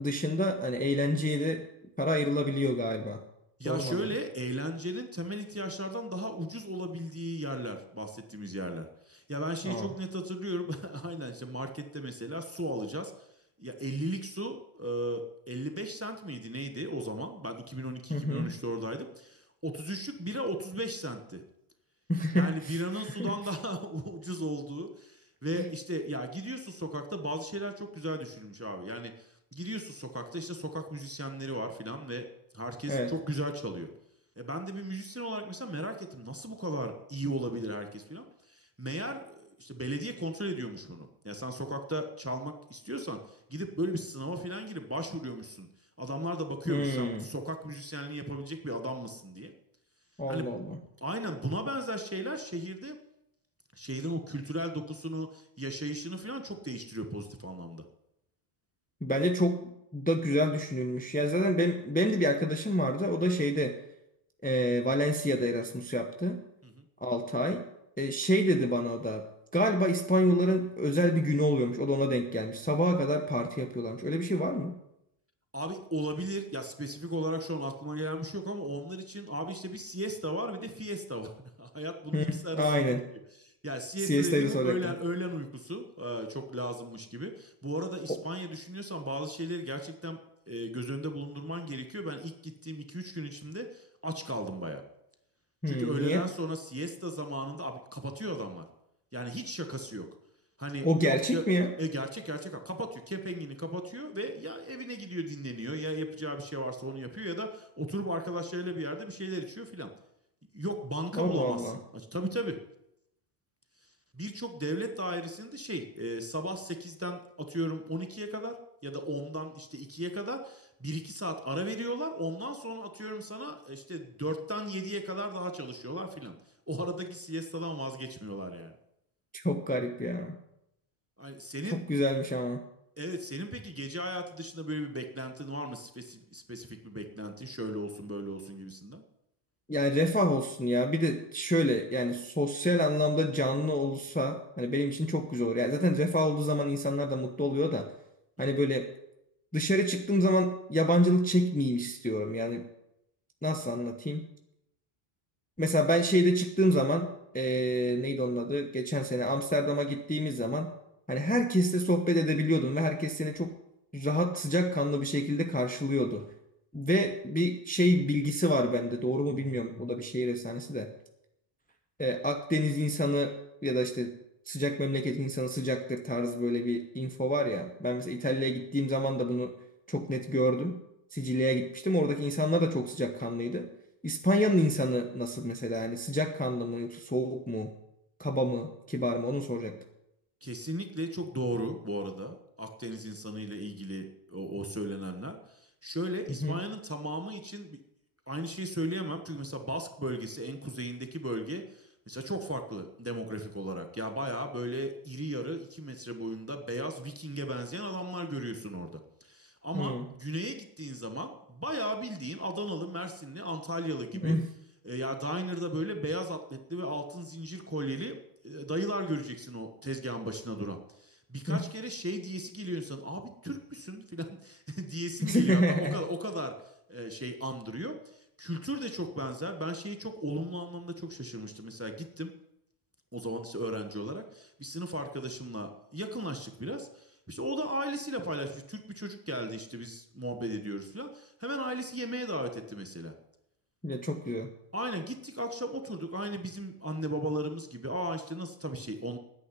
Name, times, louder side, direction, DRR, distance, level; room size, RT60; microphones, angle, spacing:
voice 1, 0.0-1.6 2.0-3.2 3.6-4.1 9.6-9.9 18.1-18.5 22.1-22.8 23.0-23.3 25.6-25.7 32.9-33.1 46.7-47.3 50.2-50.8 59.0-63.8 64.4-66.4 67.0-67.7 68.0-69.3 69.5-74.8 82.1-83.0 84.0-84.9 88.1-88.2 95.6-96.3 100.8-101.7 111.1-111.8 129.3-130.4 131.6-132.6 139.7-147.9 148.4-148.9 149.5-152.7 153.4-154.3 155.6-160.7 161.1-163.5 163.9-166.2 166.7-170.9 172.0-173.3 173.6-174.1 174.5-179.5 179.9-180.8 181.1-183.7 184.0-187.7 188.2-189.8 196.3-196.6 209.7-210.1 214.1-214.5 221.5-221.6 225.2-226.0 243.8-244.5, equal, 10° left, 5 dB, 0.9 m, -28 dB
voice 2, 3.6-13.1 13.6-21.4 22.3-32.2 32.5-33.9 34.4-43.2 43.5-45.7 46.0-49.5 50.3-50.5 51.0-53.0 53.7-57.8 66.6-66.8 75.5-83.0 83.4-90.2 90.5-94.8 95.7-98.7 99.1-100.1 100.6-101.4 101.8-109.9 110.5-112.6 114.1-118.6 118.8-126.4 126.7-128.7 131.2-131.8 133.0-139.0 148.4-148.5 190.4-197.8 198.3-214.4 214.8-218.1 218.4-226.5 226.9-232.3 233.1-243.1 244.7-249.2, equal, 15° right, 6 dB, 1.1 m, -36 dB
10.0 x 8.7 x 9.7 m, 0.80 s
omnidirectional pair, 1.0 m